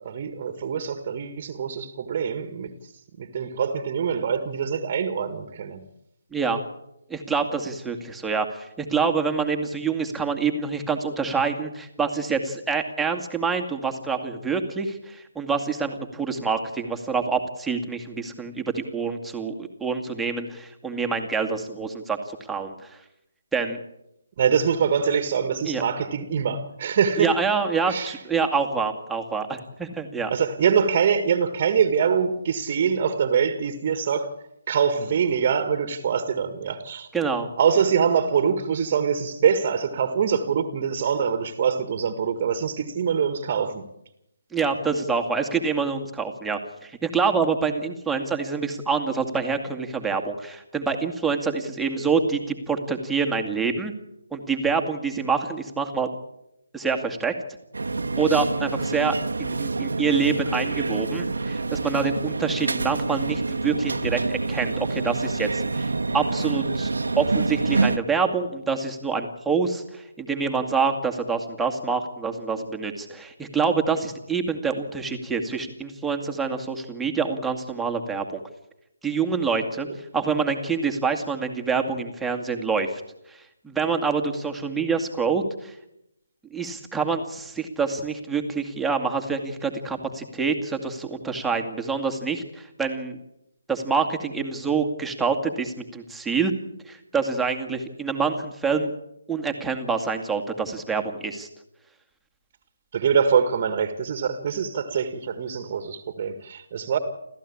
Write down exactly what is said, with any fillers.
verursacht ein riesengroßes Problem mit, mit den, gerade mit den jungen Leuten, die das nicht einordnen können. Ja. Ich glaube, das ist wirklich so, ja. Ich glaube, wenn man eben so jung ist, kann man eben noch nicht ganz unterscheiden, was ist jetzt ernst gemeint und was brauche ich wirklich und was ist einfach nur pures Marketing, was darauf abzielt, mich ein bisschen über die Ohren zu, Ohren zu nehmen und mir mein Geld aus dem Hosensack zu klauen. Denn... Nein, das muss man ganz ehrlich sagen, das ist ja. Marketing immer. Ja, ja, ja, ja, auch wahr, auch wahr. Ja. Also ich habe noch keine, ich habe noch keine Werbung gesehen auf der Welt, die dir sagt, kauf weniger, weil du sparst dir dann mehr. Genau. Außer sie haben ein Produkt, wo sie sagen, das ist besser, also kauf unser Produkt und das ist andere, weil du sparst mit unserem Produkt. Aber sonst geht es immer nur ums Kaufen. Ja, das ist auch wahr. Es geht immer nur ums Kaufen, ja. Ich glaube aber, bei den Influencern ist es ein bisschen anders als bei herkömmlicher Werbung. Denn bei Influencern ist es eben so, die, die porträtieren ein Leben und die Werbung, die sie machen, ist manchmal sehr versteckt oder einfach sehr in, in, in ihr Leben eingewoben, dass man da den Unterschied manchmal nicht wirklich direkt erkennt. Okay, das ist jetzt absolut offensichtlich eine Werbung und das ist nur ein Post, in dem jemand sagt, dass er das und das macht und das und das benutzt. Ich glaube, das ist eben der Unterschied hier zwischen Influencer sein auf Social Media und ganz normaler Werbung. Die jungen Leute, auch wenn man ein Kind ist, weiß man, wenn die Werbung im Fernsehen läuft. Wenn man aber durch Social Media scrollt, ist, kann man sich das nicht wirklich, ja, man hat vielleicht nicht gerade die Kapazität, so etwas zu unterscheiden. Besonders nicht, wenn das Marketing eben so gestaltet ist mit dem Ziel, dass es eigentlich in manchen Fällen unerkennbar sein sollte, dass es Werbung ist. Da gebe ich dir vollkommen recht. Das ist, das ist tatsächlich ein riesengroßes Problem. Es war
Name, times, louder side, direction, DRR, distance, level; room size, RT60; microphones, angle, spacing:
voice 1, 0.0-2.9 3.2-5.8 24.4-27.3 27.9-28.2 30.3-34.3 34.7-37.1 37.6-43.9 79.9-80.0 102.9-107.0, right 7 dB, 35° right, 10 dB, 1.8 m, -24 dB
voice 2, 7.1-23.0 23.5-23.8 25.7-25.8 27.2-30.3 37.1-37.5 44.5-53.9 54.3-56.1 56.7-57.3 58.2-65.9 66.1-78.4 79.0-79.9 80.1-83.0 83.3-85.7 86.5-93.2 93.7-96.5 96.9-98.9 99.3-101.5, right 5 dB, 5° right, 2 dB, 2.2 m, -26 dB
sound 1, 57.7-68.0, right 3 dB, 70° right, 1.4 m, -27 dB
29.5 x 14.0 x 8.7 m, 0.86 s
figure-of-eight pair, 145°, 0 cm